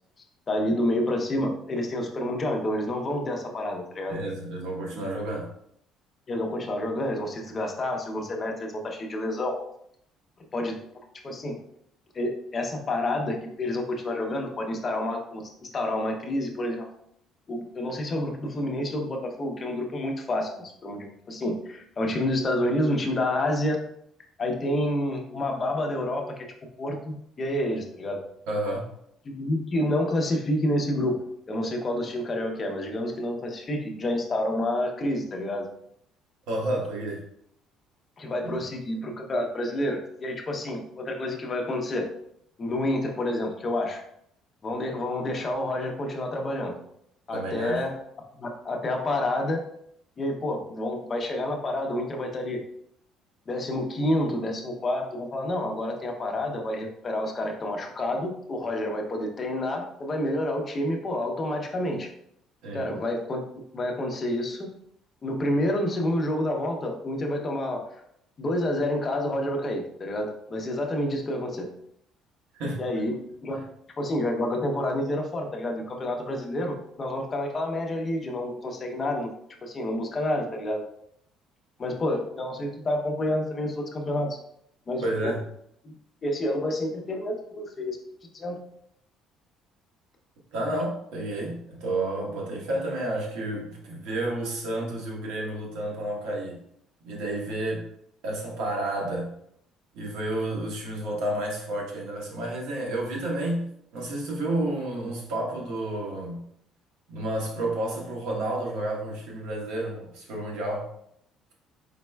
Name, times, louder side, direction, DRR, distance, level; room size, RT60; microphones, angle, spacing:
voice 1, 0.5-4.2 4.9-5.1 6.3-9.6 10.5-10.8 11.2-11.6 12.1-16.9 17.5-23.8 24.4-26.3 26.8-28.2 29.2-31.2 31.5-35.7 38.2-42.1 42.6-44.0 44.6-46.8 47.3-48.0 48.4-49.6 50.2-52.6 53.5-62.1 62.7-63.4 63.7-64.8 65.2-67.9 68.4-71.7 72.8-73.6 74.0-79.3 79.6-80.8 81.8-84.4 84.9-85.3 85.8-85.9 86.2-88.0 88.3-88.6, left 1 dB, 25° left, 2 dB, 0.6 m, -29 dB
voice 2, 4.1-5.5 28.5-28.9 36.5-37.2 38.4-38.6 47.3-47.8 62.6-62.9 72.5-72.8 73.5-73.6 85.0-85.4 90.5-96.6 97.0-97.9 98.2-99.3 99.9-106.4 107.1-110.9, right 1 dB, 90° right, -1 dB, 1.1 m, -30 dB
4.2 x 4.0 x 2.2 m, 0.72 s
cardioid pair, 160°, 0 cm